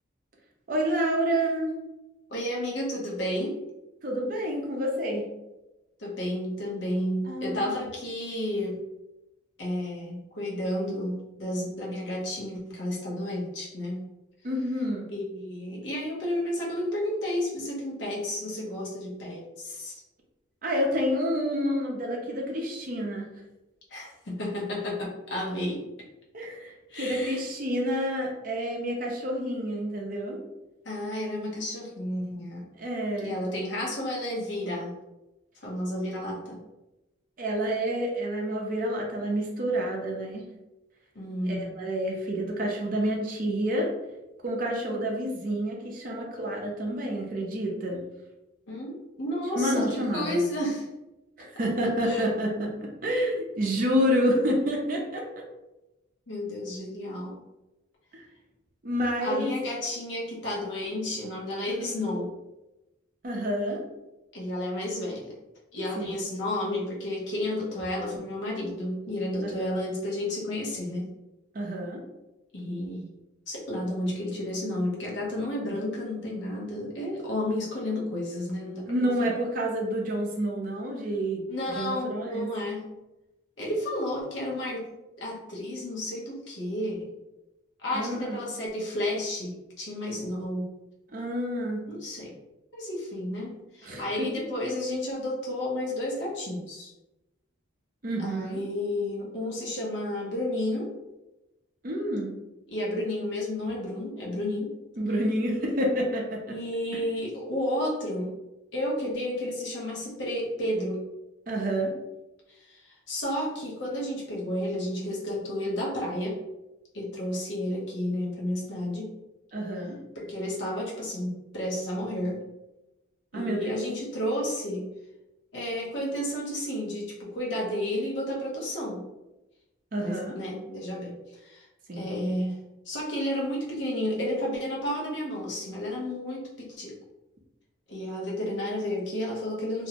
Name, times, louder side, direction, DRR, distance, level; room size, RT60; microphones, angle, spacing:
voice 1, 0.7-1.8 4.0-5.3 7.3-7.7 14.4-15.1 20.6-23.3 26.3-30.4 32.8-33.4 37.4-40.4 41.5-43.9 44.4-48.0 49.5-50.4 51.4-55.2 58.1-58.2 58.8-59.5 61.7-62.0 63.2-63.8 66.0-66.1 69.4-69.7 71.5-72.0 78.9-82.5 87.9-88.4 91.1-91.8 93.8-94.5 98.0-98.6 101.8-102.4 105.0-106.6 111.5-112.0 119.5-120.0 123.3-123.8 129.9-130.4 131.9-132.1, equal, 45° right, 0 dB, 0.5 m, -29 dB
voice 2, 2.3-3.6 6.0-8.8 9.6-14.1 15.1-20.0 23.9-25.8 26.9-27.5 30.8-32.7 33.2-35.0 35.6-36.6 41.1-41.8 48.7-50.9 52.0-52.3 56.3-57.4 59.2-62.3 64.3-65.4 65.7-71.1 72.5-73.1 73.5-78.9 79.2-79.3 81.5-82.9 83.6-87.1 87.8-90.7 91.9-92.3 92.7-96.9 98.2-101.0 102.7-104.7 106.5-108.4 108.7-111.1 112.5-116.4 116.9-119.1 120.1-122.4 123.3-124.9 125.5-129.1 130.0-131.6 132.0-132.6 132.8-136.9 137.9-139.9, left 1 dB, 65° left, -4 dB, 0.7 m, -32 dB
2.5 x 2.1 x 2.8 m, 1.0 s
head